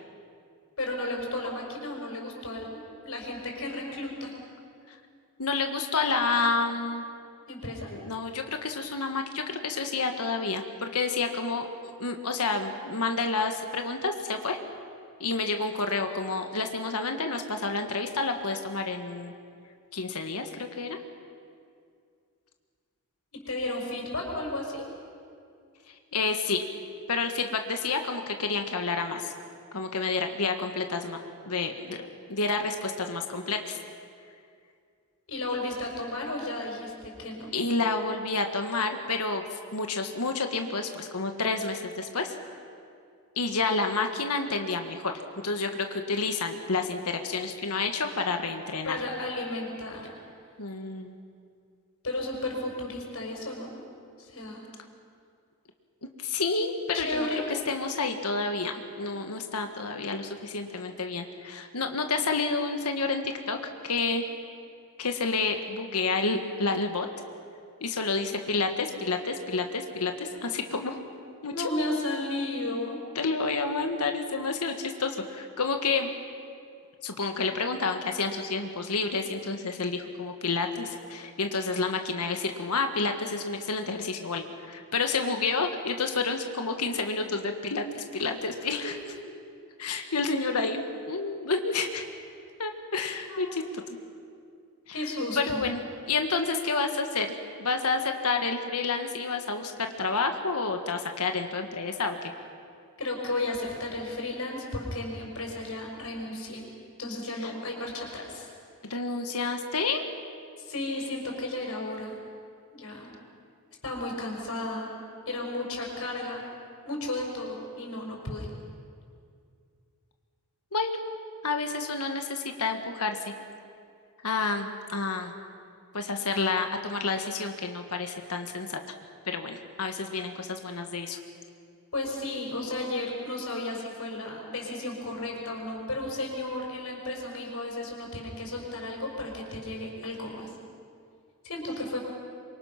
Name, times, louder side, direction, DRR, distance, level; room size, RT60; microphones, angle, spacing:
voice 1, 0.8-2.8 3.0-4.3 7.5-7.9 23.5-24.9 35.3-37.5 48.8-50.1 52.0-53.7 54.2-54.6 56.9-57.4 71.5-73.0 88.8-89.1 89.9-90.2 91.1-91.3 93.3-93.6 94.9-95.6 103.0-106.6 107.0-108.5 110.6-112.1 112.7-113.1 113.8-114.9 115.3-116.4 116.8-118.5 131.9-140.5 141.4-142.0, left 2 dB, 70° left, 0 dB, 5.4 m, -33 dB
voice 2, 5.4-7.0 7.9-14.6 15.2-19.3 19.9-21.0 26.1-26.6 27.1-29.3 29.7-31.2 31.5-32.0 32.3-33.8 37.5-42.4 43.4-45.1 45.4-49.0 50.6-51.1 56.2-64.2 65.0-67.1 67.8-71.0 71.4-71.7 73.2-76.1 77.0-89.0 89.8-92.0 92.6-94.0 94.9-95.1 95.4-95.8 96.1-102.3 107.4-107.5 108.9-110.0 120.7-121.0 121.4-123.3 124.2-125.3 125.9-128.8 129.3-131.2, left 4 dB, 90° left, 5 dB, 1.6 m, -29 dB
27.0 x 24.0 x 6.0 m, 2.3 s
head